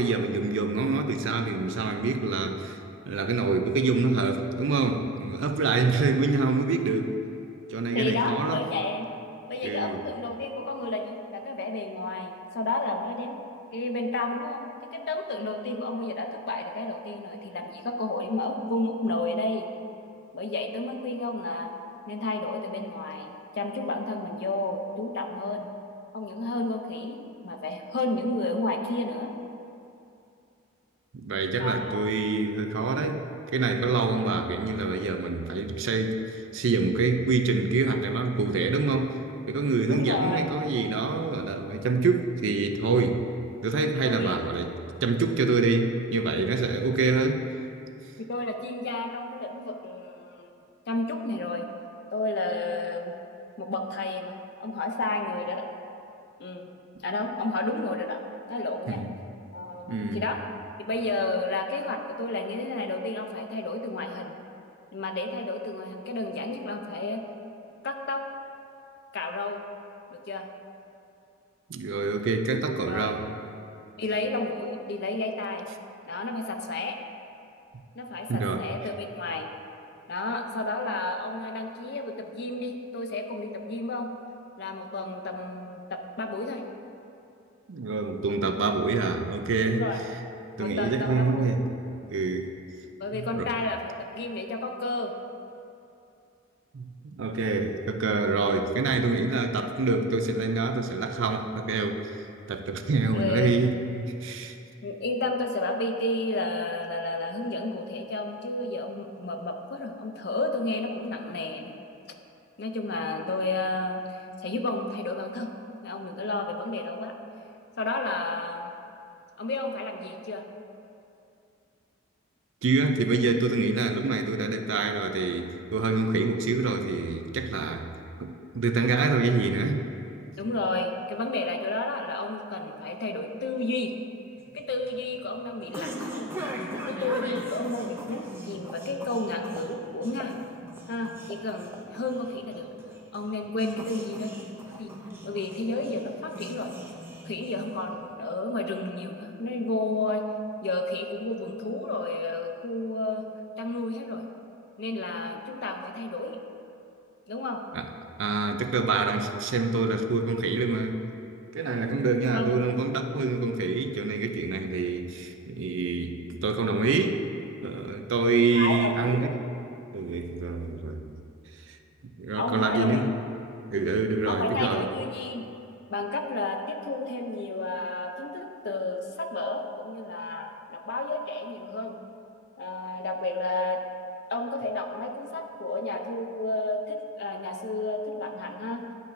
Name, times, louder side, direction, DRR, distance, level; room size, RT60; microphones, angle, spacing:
voice 1, 0.0-2.8 3.1-7.1 7.7-8.6 9.6-10.0 31.1-39.2 39.5-43.2 43.6-44.7 45.0-47.4 58.9-59.1 59.9-60.2 71.7-73.3 78.3-78.7 87.7-89.9 90.6-91.6 92.1-92.5 93.1-93.5 96.7-102.1 102.5-104.6 122.6-127.9 128.2-129.8 157.7-157.9 158.2-161.0 161.5-167.2 167.6-169.3 169.9-171.2 171.7-171.8 172.2-173.1 173.7-174.9, right 3 dB, 80° right, 7 dB, 0.5 m, -26 dB
voice 2, 7.9-9.1 9.5-13.4 13.7-19.7 20.3-21.7 22.1-25.7 26.1-29.3 31.6-32.0 39.9-40.4 44.0-44.4 48.3-50.5 50.9-51.6 52.1-53.1 53.6-55.6 56.4-56.7 57.0-58.2 58.5-59.0 59.5-60.4 60.9-64.3 64.9-67.2 67.8-68.2 69.1-69.6 70.1-70.5 72.9-73.2 74.0-75.7 76.1-77.0 78.0-79.5 80.1-84.1 84.6-86.6 89.0-89.1 89.7-90.0 90.6-91.5 93.0-95.1 98.4-98.5 103.1-103.5 104.8-111.7 112.6-115.5 115.8-117.1 117.8-118.7 119.4-120.4 130.4-133.9 134.5-136.3 136.7-140.3 140.9-142.7 143.1-144.3 144.7-144.9 145.2-146.7 147.2-150.3 150.6-153.3 153.6-154.2 154.8-156.4 157.3-157.6 162.3-162.5 168.5-169.4 172.4-173.1 174.3-175.4 175.9-182.0 182.6-183.8 184.3-188.8, left 2 dB, 55° left, 5 dB, 0.5 m, -31 dB
sound 1, 134.4-148.0, right 1 dB, 10° right, 0.5 m, -40 dB
10.5 x 5.4 x 2.6 m, 2.6 s
head